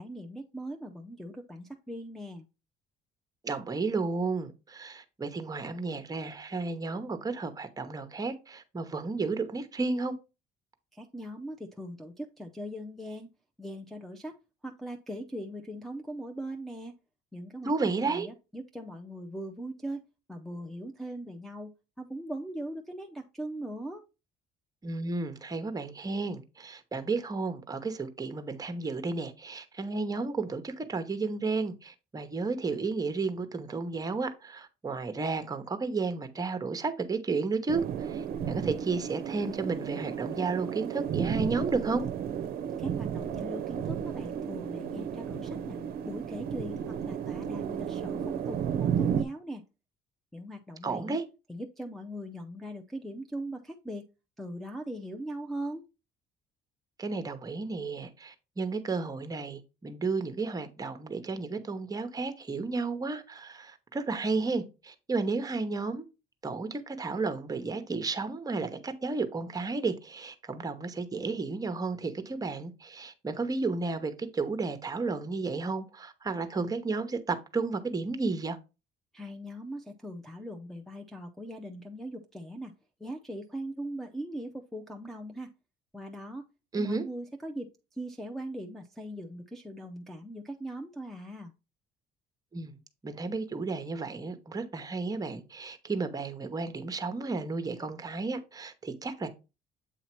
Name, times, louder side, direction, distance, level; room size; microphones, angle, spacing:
voice 1, 0.0-2.5 10.9-13.3 13.6-14.4 14.6-16.9 17.3-24.0 42.8-45.8 46.0-49.6 50.3-51.2 51.5-54.1 54.4-55.8 79.1-82.7 83.0-85.5 85.9-91.5, right 1 dB, ahead, 0.5 m, -40 dB
voice 2, 3.4-10.2 17.6-18.3 24.8-42.1 50.8-51.2 57.0-66.0 66.4-78.6 86.7-87.0 92.5-92.7 93.0-99.3, right 3 dB, 20° right, 0.9 m, -32 dB
sound 1, 37.7-49.2, right 8 dB, 65° right, 0.6 m, -33 dB
8.2 x 2.8 x 4.4 m
cardioid pair, 110°, 17 cm